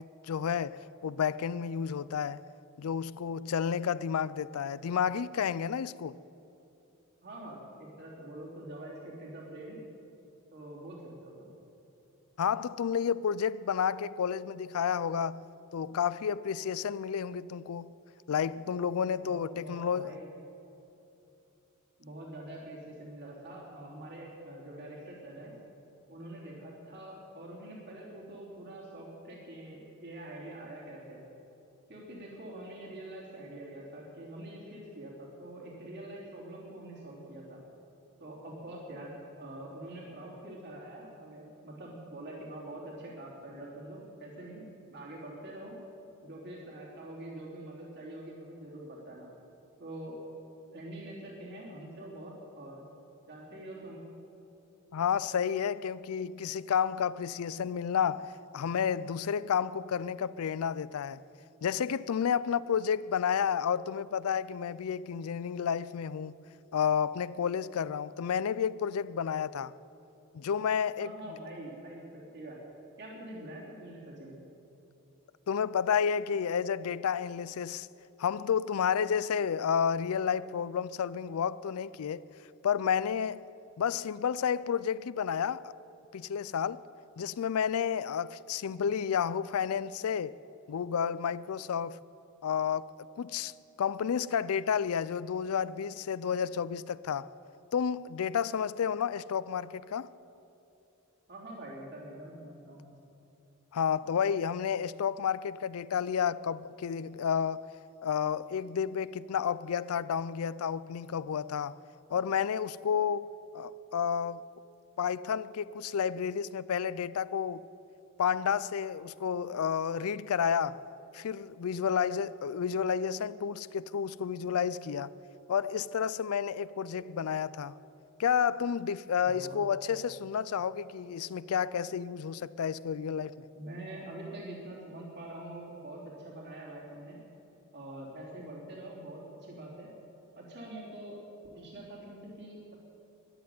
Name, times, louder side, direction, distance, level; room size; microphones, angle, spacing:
voice 1, 0.0-2.4 2.8-6.2 12.4-15.5 15.7-17.9 18.3-20.2 54.9-61.2 61.6-66.3 66.7-69.7 70.3-71.1 75.5-77.9 78.2-82.2 82.6-83.4 83.8-85.7 86.1-86.8 87.2-90.4 90.7-92.0 92.4-93.5 93.8-97.3 97.7-100.1 103.7-107.6 108.0-111.8 112.1-113.3 113.5-114.5 115.0-117.6 118.2-120.8 121.1-125.1 125.5-127.7 128.2-133.5, left 7 dB, 90° left, 0.4 m, -31 dB
voice 2, 7.2-9.8 10.5-11.5 19.2-20.2 22.0-25.5 26.1-31.2 31.9-37.6 38.2-44.6 44.9-45.8 46.2-49.3 49.8-50.2 50.7-52.8 53.3-54.0 71.0-72.6 73.0-74.3 101.3-102.9 129.2-129.6 133.5-137.2 137.7-139.9 140.3-141.2 141.5-142.8, right 1 dB, 55° right, 3.2 m, -45 dB
13.0 x 11.0 x 9.3 m
head